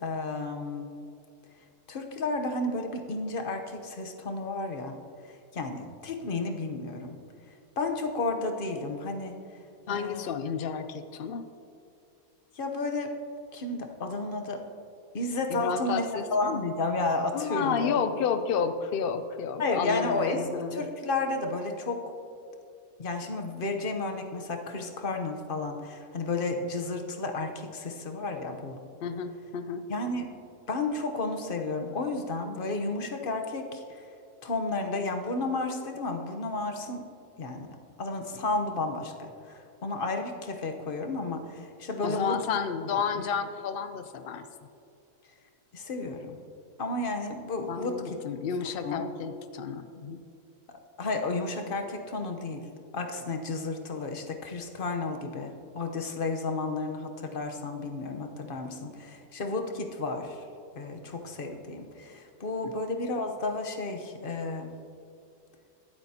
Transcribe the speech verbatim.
Emm, türkülerde, hani, böyle bir ince erkek ses tonu var ya, yani tekniğini bilmiyorum. Ben çok orada değilim. Hani, Hangisi o ince erkek tonu? ya, böyle kimdi adamın adı? İzzet İbrahim Altınmeşe Tatlıses falan mi? diyeceğim, yani atıyorum Ha, bu arada. yok yok yok yok yok Hayır, yani o anladım. eski Hı. türkülerde de böyle çok, yani şimdi vereceğim örnek mesela Chris Cornell falan. Hani böyle cızırtılı erkek sesi var ya bu. Hı hı, hı hı. Yani ben çok onu seviyorum. O yüzden böyle yumuşak erkek tonlarında, yani Bruno Mars dedim ama Bruno Mars'ın, yani adamın sound'u bambaşka. Ona ayrı bir kefeye koyuyorum ama işte O böyle zaman Wood sen Doğan Can falan da seversin. seviyorum. Ama yani bu Ben Woodkid yumuşak kısmı, erkek tonu. Hı hı. hayır, o yumuşak erkek tonu değil. Aksine cızırtılı, işte Chris Cornell gibi. Audioslave zamanlarını hatırlarsan, bilmiyorum, hatırlar mısın? İşte Woodkid var. e, çok sevdiğim. Bu böyle biraz daha şey, e,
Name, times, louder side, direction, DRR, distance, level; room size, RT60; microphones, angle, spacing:
voice 1, 0.0-0.9 1.9-4.9 5.5-7.2 7.8-9.4 9.9-10.2 12.6-13.1 13.5-14.6 15.1-18.0 19.6-20.4 20.7-22.0 23.0-28.8 29.9-30.3 30.7-34.0 34.4-37.0 37.4-37.7 38.0-42.4 45.7-46.4 46.8-48.2 48.8-49.1 51.0-52.7 52.9-60.3 60.7-64.7, left 3 dB, 40° left, 4 dB, 1.0 m, -32 dB
voice 2, 9.9-11.5 15.5-16.6 17.3-20.9 29.0-29.9 42.0-44.4 47.7-50.2 62.6-62.7, left 6 dB, 85° left, 9 dB, 0.5 m, -31 dB
22.5 x 8.1 x 2.8 m, 2.5 s
omnidirectional pair, 1.6 m